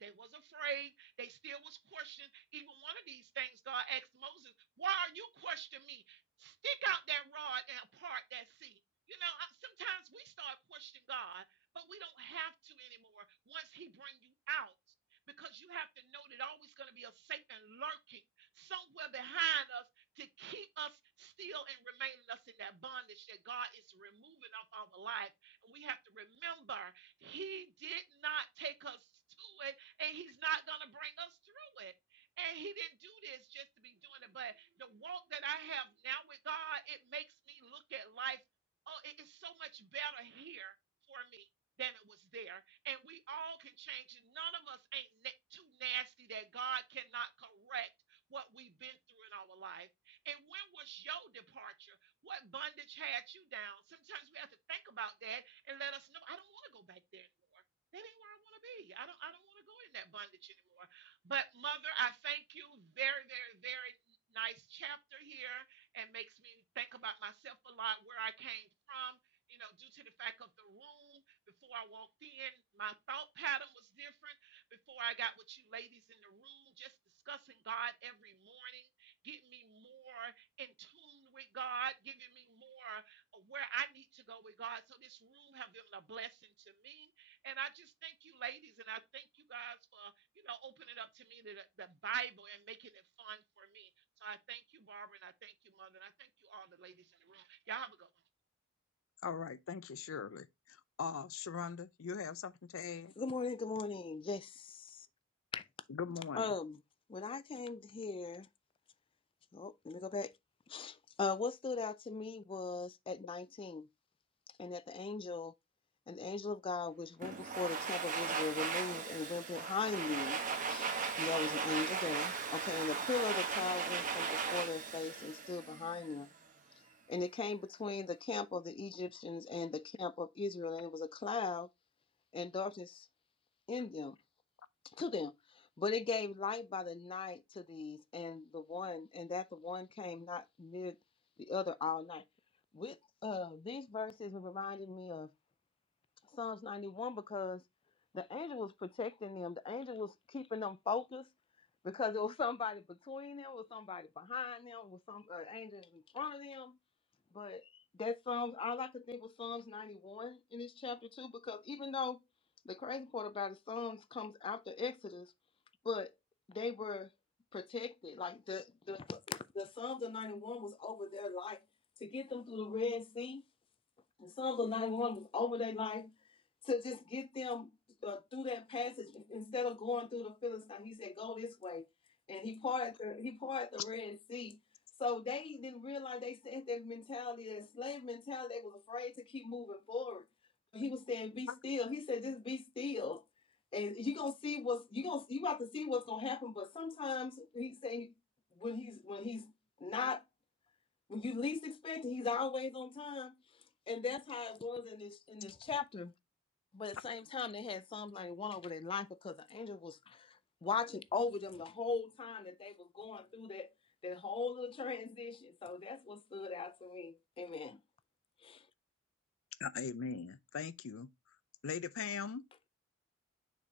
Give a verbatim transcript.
They was afraid. They still was questioning. Even one of these things, God asked Moses, why are you questioning me? Stick out that rod and part that sea. You know, sometimes we start questioning God, but we don't have to anymore once he bring you out. Because you have to know that always going to be a Satan lurking somewhere behind us to keep us still and remaining us in that bondage that God is removing off our life. And we have to remember he did not take us to it, and he's not going to bring us through it. And he didn't do this just to be doing it. But the walk that I have now with God, it makes me look at life. Oh, it is so much better here for me than it was there. And we all can change it. None of us ain't na- too nasty that God cannot correct what we've been through in our life. And when was your departure? What bondage had you down? Sometimes we have to think about that and let us know, I don't want to go back there anymore. That ain't where I want to be. I don't I don't want to go in that bondage anymore. But Mother, I thank you. Very, very, very nice chapter here, and makes me think about myself a lot, where I came from. You know, due to the fact of the room, before I walked in, my thought pattern was different. Before I got with you ladies in the room, just discussing God every morning, getting me more in tune with God, giving me more of where I need to go with God. So this room has been a blessing to me. And I just thank you ladies, and I thank you guys for, you know, opening up to me the, the Bible and making it fun for me. So I thank you, Barbara, and I thank you, Mother, and I thank you all the ladies in the room. Y'all have a good one. All right. Thank you, Shirley. Uh, Sharonda, you have something to add? Good morning, good morning. Yes. Good morning. Um, when I came here, oh, let me go back. Uh, what stood out to me was at nineteen, and that the angel and the angel of God, which went before the camp of Israel, removed and went behind me. And there was an angel there. Okay, and the pillar of the cloud went from before their face and stood behind them. And it came between the camp of the Egyptians and the camp of Israel, and it was a cloud and darkness in them, to them. But it gave light by the night to these, and the one, and that the one came not near the other all night. With uh, these verses, it reminded me of Psalms ninety-one, because the angel was protecting them. The angel was keeping them focused, because there was somebody between them, was somebody behind them, was some uh, angel in front of them. But that Psalms, all I could think was Psalms ninety-one in this chapter too, because even though the crazy part about it, Psalms comes after Exodus, but they were protected. Like the the the Psalms of ninety-one was over their life to get them through the Red Sea. The Psalms of ninety-one was over their life to just get them uh, through that passage. Instead of going through the Philistine, he said, "Go this way," and he parted the, he parted the Red Sea. So they didn't realize, they said that mentality, that slave mentality, they was afraid to keep moving forward. But he was saying, "Be still." He said, "Just be still, and you're gonna see what's you gonna you about to see what's gonna happen." But sometimes he's saying when he's when he's not when you least expect it, he's always on time, and that's how it was in this in this chapter. But at the same time, they had Psalms ninety-one over their life, because the angel was watching over them the whole time that they was going through that. That whole little transition. So that's what stood out to me. Amen. Uh, amen. Thank you. Lady Pam?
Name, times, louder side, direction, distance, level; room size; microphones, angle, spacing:
voice 1, 0.0-8.8 9.1-11.4 11.7-14.7 15.4-18.2 18.6-19.8 20.2-29.0 29.4-38.4 38.9-40.7 41.1-41.5 41.8-47.9 48.3-52.0 52.2-57.3 57.5-57.6 57.9-63.9 64.3-69.2 69.5-71.2 71.6-74.6 74.9-76.9 77.3-86.3 86.8-90.1 90.4-93.9 94.2-97.0 97.2-98.1, right 8 dB, 55° right, 0.7 m, -44 dB
voice 2, 99.2-103.1 105.9-106.5 219.6-221.1 221.6-222.4, left 6 dB, 80° left, 0.5 m, -41 dB
voice 3, 103.2-105.1 105.5-105.6 106.3-106.8 107.1-108.5 109.5-110.3 110.7-113.9 114.6-115.5 116.1-120.4 120.7-120.9 121.2-126.3 127.1-131.7 132.3-133.1 133.7-134.2 135.0-141.0 141.4-142.2 142.7-145.3 146.3-147.6 148.1-151.3 151.8-156.8 157.3-162.2 162.7-165.3 165.8-166.1 166.5-167.1 167.5-171.6 172.0-173.4 174.2-176.1 176.6-177.7 178.0-181.9 182.3-184.6 185.0-190.2 190.7-193.2 193.7-198.1 198.6-199.5 199.8-200.2 201.1-203.3 203.9-206.1 206.7-213.7 214.0-217.8 218.4-218.7, left 4 dB, 25° left, 0.3 m, -40 dB
Domestic sounds home sounds, 117.2-126.1, right 5 dB, 40° right, 1.1 m, -37 dB
6.7 x 5.2 x 2.7 m
head